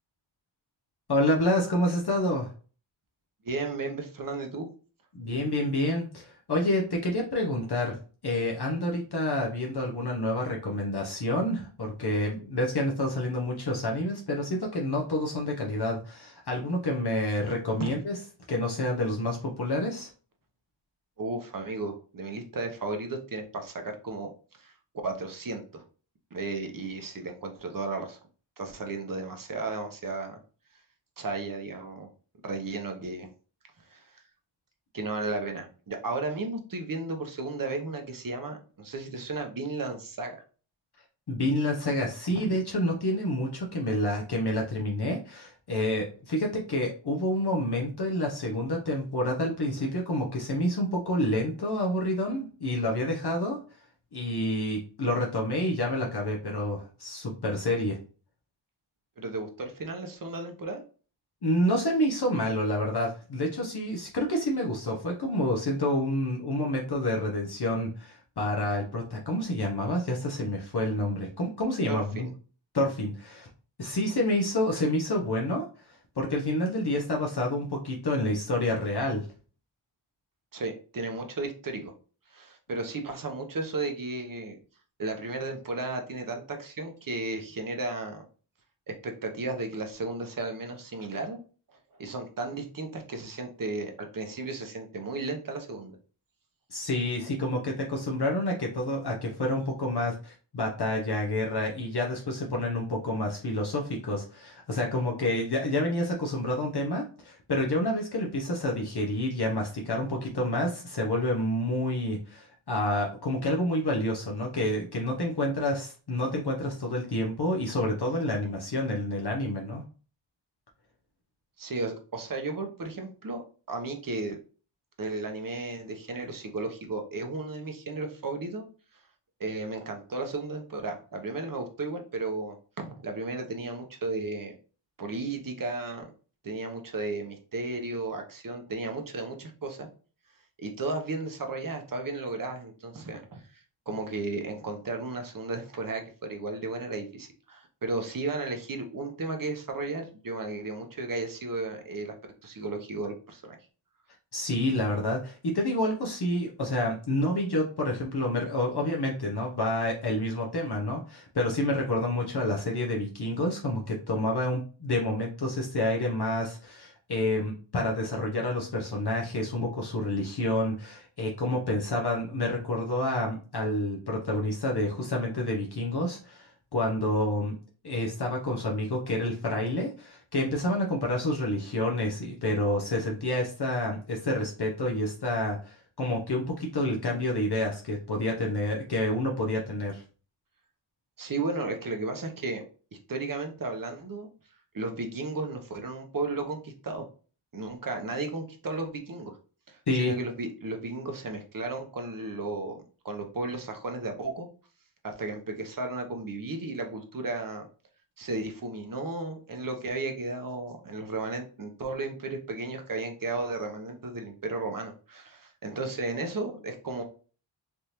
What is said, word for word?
Hola Blas, ¿cómo has estado? Bien, bien, bien, Fernando, ¿y tú? Bien, bien, bien. Oye, te quería preguntar, eh, ando ahorita viendo alguna nueva recomendación, porque ves que han estado saliendo muchos animes, pero siento que no todos son de calidad. ¿Alguno que me recomiendes que no sea de los más populares? Uf, amigo, de mi lista de favoritos tienes para sacar como cuatrocientos. Eh, y si te encuentro toda la razón. Está saliendo demasiada, demasiada chaya, digamos, relleno que, que no vale la pena. Yo ahora mismo estoy viendo por segunda vez una que se llama, no sé si te suena, Vinland Saga. Vinland Saga, sí, de hecho no tiene mucho que me la, que me la terminé. Eh, fíjate que hubo un momento en la segunda temporada al principio como que se me hizo un poco lento, aburridón, y lo había dejado y lo retomé y ya me la acabé, pero super serie. ¿Pero te gustó al final la segunda temporada? No se me hizo malo, la verdad. De hecho, sí, sí, creo que sí me gustó. Fue como, siento, un, un momento de redención para el prota. ¿Cómo se llamaba? Ya hasta se me fue el nombre. ¿Cómo, cómo se llamaba? Thorfinn. Thorfinn. Sí se me hizo, se me hizo bueno, porque al final del día está basado un poquito en la historia real. Sí, tiene mucho de histórico. Pero sí pasa mucho eso de que la primera temporada tiene tanta acción que genera expectativas de que la segunda sea al menos similar y son tan distintas que se siente, al principio se siente muy lenta la segunda. Sí, sí, como que te acostumbraron a que todo, a que fuera un poco más batalla, guerra, y ya después se ponen un poco más filosóficos. O sea, como que ya, ya venías acostumbrado a un tema, pero ya una vez que lo empiezas a digerir y a masticar un poquito más, se vuelve muy, ah, como que algo muy valioso, ¿no? Que, que no te encuentras, no te encuentras todo el tiempo, y sobre todo en la animación, en el anime, ¿no? Sí, o, o sea, yo por, por ejemplo, a mí que el anime de género psicológico es uno de mis géneros favoritos, eh, me encantó la segunda temporada. La primera me gustó igual, pero la primera tenía mucho de política, tenía mucho de misterio, acción, tenía mucho de muchas cosas y todas bien desarrolladas, todas bien logradas, entonces como que encontrar una segunda temporada que fuera igual de buena era difícil. Pero si iban a elegir un tema que desarrollar, yo me alegré mucho de que haya sido eh, el aspecto psicológico de los personajes. Sí, la verdad. Y te digo algo, sí, o sea, no vi yo, por ejemplo, me- o- obviamente, ¿no? Va el mismo tema, ¿no? Pero sí me recordó mucho a la serie de Vikingos, como que tomaba un- de momentos este aire más em, para desarrollar a los personajes, un poco su religión, eh, cómo pensaban. Me recordó a- al protagonista de justamente de Vikingos, cuando eh, estaba con su amigo que era el fraile que empezaban a comparar sus religiones, y- pero se sentía esta, este respeto y esta, como que un poquito el cambio de ideas que podía tener, que uno podía tener. Sí, bueno, es que lo que pasa es que históricamente hablando, los vikingos no fueron un pueblo conquistado. Nunca, nadie conquistó a los vikingos, sino que Sí, los, vi- los vikingos se mezclaron con, lo- con los pueblos sajones de a poco, hasta que empezaron a convivir y la cultura se difuminó en lo que había quedado, en los remanentes, en todos los imperios pequeños que habían quedado de remanentes del Imperio Romano. Entonces, en eso es como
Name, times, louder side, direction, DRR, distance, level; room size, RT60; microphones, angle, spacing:
voice 1, 1.1-2.5 5.1-8.0 8.2-18.2 18.5-20.1 41.3-53.6 54.1-58.0 61.4-72.3 72.7-73.5 73.8-75.7 76.2-79.3 96.7-119.8 154.3-177.6 177.8-190.0 199.9-200.1, left 1 dB, 55° left, 0 dB, 0.7 m, -28 dB
voice 2, 3.4-4.7 17.8-17.9 21.2-24.3 24.6-24.7 25.0-25.8 26.3-28.2 28.6-30.4 31.2-32.1 32.4-33.3 33.9-34.0 34.9-40.4 59.2-60.8 71.9-72.3 80.5-81.9 82.3-84.6 85.0-88.3 88.9-91.4 92.0-96.0 121.6-123.4 123.7-124.4 125.0-128.6 129.4-134.6 135.0-136.1 136.4-139.9 140.6-152.1 152.4-153.6 191.2-192.6 193.1-194.3 194.7-197.0 197.5-199.4 199.7-202.8 203.0-204.5 205.0-207.6 208.2-217.0, right 3 dB, 45° right, 4 dB, 0.7 m, -34 dB
3.4 x 2.5 x 2.9 m, 0.37 s
wide cardioid pair, 65°, 48 cm